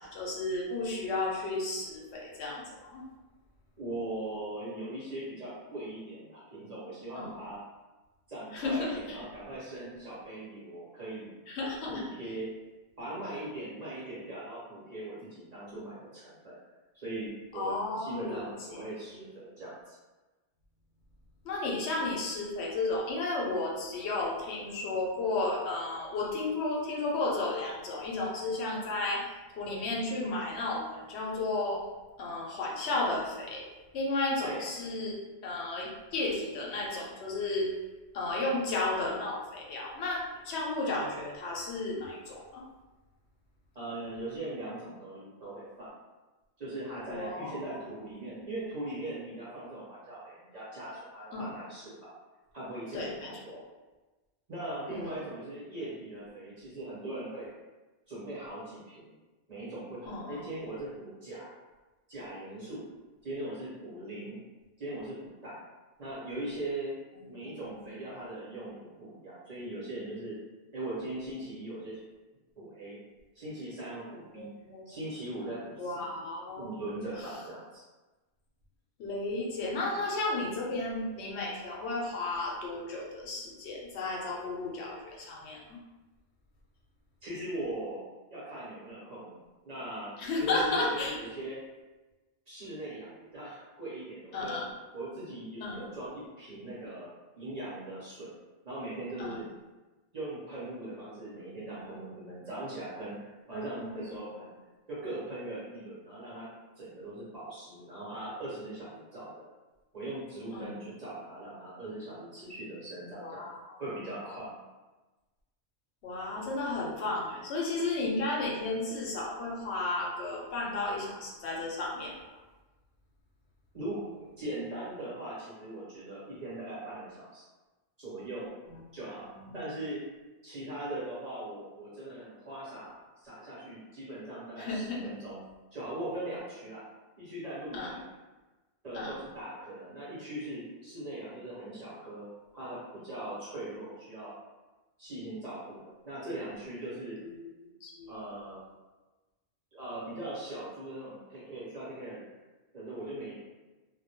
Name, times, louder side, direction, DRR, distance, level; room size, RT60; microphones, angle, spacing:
voice 1, 0.0-3.1 7.1-7.3 8.5-9.2 11.5-12.1 17.5-18.4 21.4-29.3 29.6-31.8 32.2-33.7 33.9-35.2 35.4-37.7 38.1-42.6 47.1-47.8 51.3-51.5 52.9-53.6 54.9-55.1 60.1-60.4 67.4-67.7 74.4-75.0 75.8-76.7 77.2-77.3 79.0-85.8 90.2-91.2 94.3-94.7 95.6-95.8 99.2-99.4 103.8-103.9 110.5-110.7 113.2-113.8 116.0-122.2 129.3-129.6 134.6-135.1 137.7-137.9 138.9-139.1 147.2-147.4 147.8-148.1, left 2 dB, 80° left, -2 dB, 0.9 m, -33 dB
voice 2, 3.8-7.6 8.3-11.3 11.9-12.5 13.0-16.5 16.9-20.0 34.4-34.6 43.7-45.9 46.6-52.1 52.5-53.6 54.5-57.5 58.1-59.1 59.5-61.5 62.1-62.8 63.2-64.4 64.8-65.6 66.0-67.0 67.3-70.4 70.7-72.0 72.5-73.0 73.3-74.5 74.9-76.1 76.6-77.8 87.2-88.0 88.3-89.4 89.6-91.6 92.5-94.6 94.9-97.1 97.4-98.3 98.6-99.4 100.1-104.5 104.9-106.5 106.8-109.4 109.9-113.4 113.8-114.5 118.0-118.1 123.7-127.5 128.0-128.5 128.9-129.3 129.5-130.0 130.4-135.4 135.7-136.8 137.2-138.0 138.8-142.3 142.5-144.3 145.0-147.2 148.1-148.6 149.7-152.2 152.7-153.3, right 1 dB, 40° right, -9 dB, 0.9 m, -40 dB
2.1 x 2.1 x 2.9 m, 1.2 s
omnidirectional pair, 1.1 m